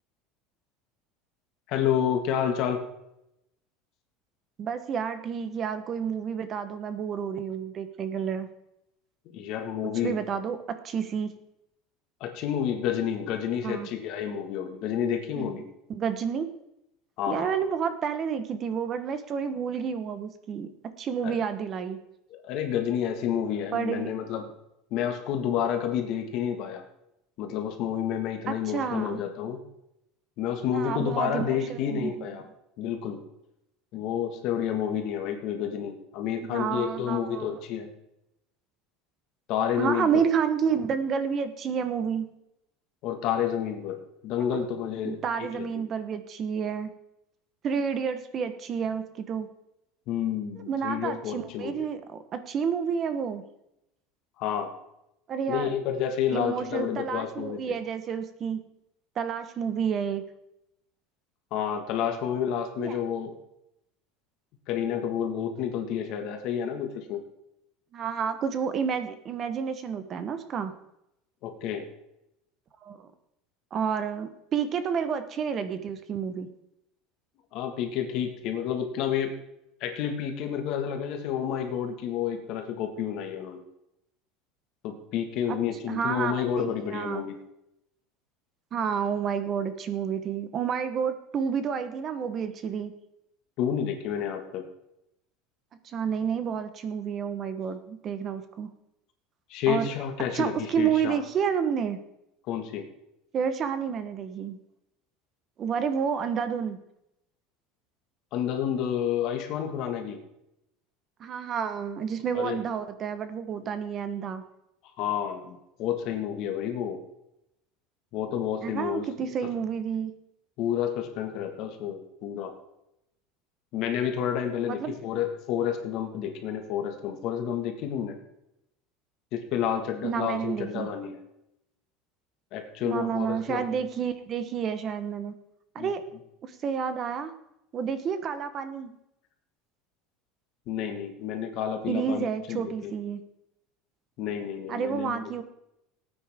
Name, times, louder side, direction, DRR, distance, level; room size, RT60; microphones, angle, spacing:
voice 1, 1.7-2.8 9.3-10.2 12.2-15.7 17.2-17.5 21.2-21.4 22.3-24.5 24.9-26.8 27.4-29.6 30.4-32.4 32.8-33.2 33.9-37.9 39.5-40.2 43.0-45.8 50.1-51.9 54.4-54.7 55.5-57.7 61.5-63.3 64.7-67.2 71.4-71.9 77.5-79.3 79.8-83.6 84.8-87.4 93.6-94.6 99.5-101.2 102.5-102.8 108.3-110.2 112.3-112.6 115.0-117.0 118.1-119.1 120.6-122.5 123.7-128.2 129.3-131.2 132.5-133.7 135.8-135.9 140.7-142.9 144.2-145.2, left 9 dB, 50° left, 5 dB, 1.8 m, -30 dB
voice 2, 4.6-8.5 9.8-11.3 13.6-13.9 15.3-15.5 15.9-16.5 17.3-22.0 23.7-24.1 28.5-29.2 30.7-32.3 36.5-37.6 39.8-42.3 44.5-44.6 45.0-46.9 47.6-49.5 50.7-53.4 55.3-55.7 56.3-58.6 59.2-60.2 62.8-63.0 67.9-70.7 72.8-73.0 73.7-76.5 85.5-85.6 85.9-87.2 88.7-92.9 95.8-98.7 99.7-99.9 100.3-102.0 103.3-104.6 105.6-106.8 111.2-114.4 118.6-120.1 124.7-124.9 130.0-130.9 132.8-135.3 135.7-136.0 136.4-137.3 137.7-138.9 141.9-143.2 144.7-145.4, right 7 dB, 30° right, 11 dB, 1.1 m, -30 dB
18.0 x 9.3 x 3.6 m, 0.83 s
cardioid pair, 165°, 0 cm